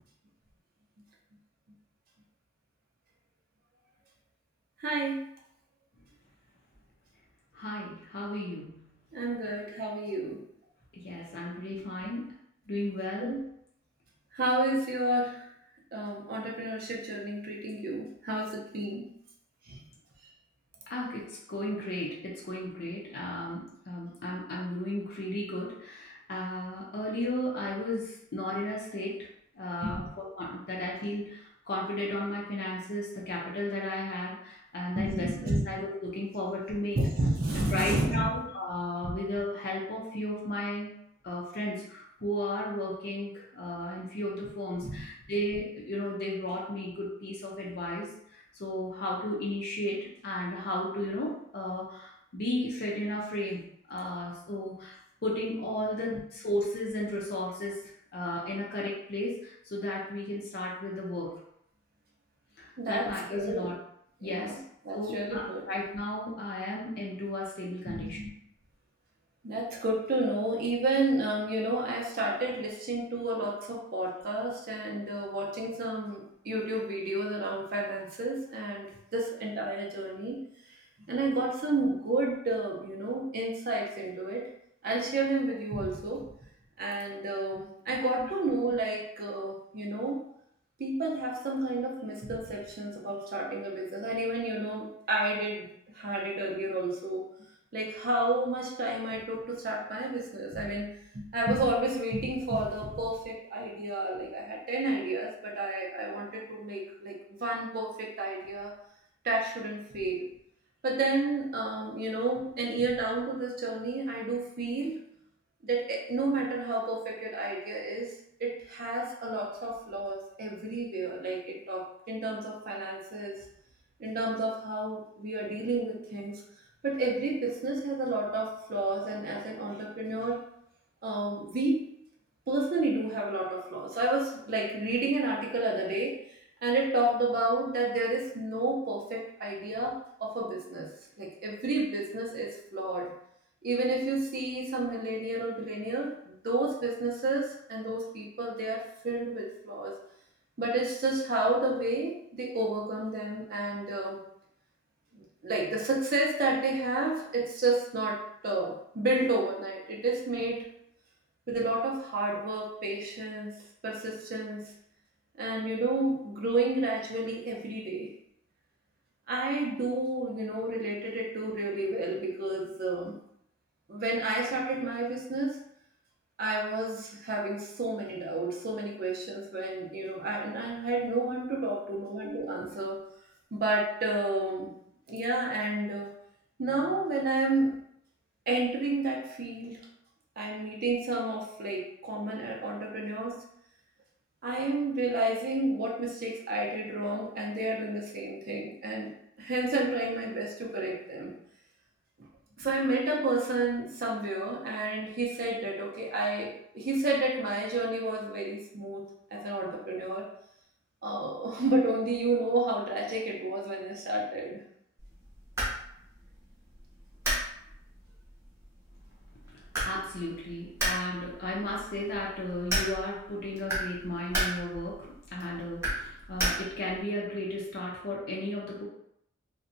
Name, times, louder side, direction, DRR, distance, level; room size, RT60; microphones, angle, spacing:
voice 1, 4.8-5.3 9.1-10.4 13.2-13.4 14.3-15.5 15.9-19.0 19.7-19.8 29.8-30.0 35.0-35.6 37.0-38.2 39.0-39.1 44.8-45.0 56.1-56.2 62.8-63.1 63.3-63.7 64.2-64.6 64.8-65.6 67.9-68.3 69.4-80.4 81.1-84.4 84.8-86.3 86.8-90.2 90.8-95.7 95.9-97.2 97.7-108.7 109.2-110.3 110.8-115.0 115.6-118.1 118.4-123.3 124.0-126.4 126.8-130.4 131.0-131.8 132.5-136.2 136.6-139.9 140.2-140.9 141.2-143.1 143.6-149.9 150.6-154.2 155.1-160.7 161.5-163.5 163.8-164.7 165.4-168.1 169.3-173.2 173.9-175.6 176.4-183.0 183.5-184.7 185.1-186.1 186.6-187.7 188.5-189.8 190.4-193.4 194.4-199.1 199.4-201.3 202.6-209.0 209.3-210.2 211.0-214.6, right 2 dB, 50° right, -1 dB, 0.5 m, -31 dB
voice 2, 7.5-8.9 9.4-9.6 11.0-12.3 12.7-13.4 20.9-29.3 29.6-37.0 37.7-40.9 41.2-53.6 53.9-57.8 58.1-61.4 62.6-63.7 64.2-64.6 64.9-68.2 87.9-88.0 88.7-88.8 219.9-228.8, left 1 dB, 55° left, -3 dB, 0.5 m, -34 dB
sound 1, 215.0-227.0, right 1 dB, 15° right, 0.7 m, -35 dB
2.6 x 2.2 x 2.6 m, 0.73 s
head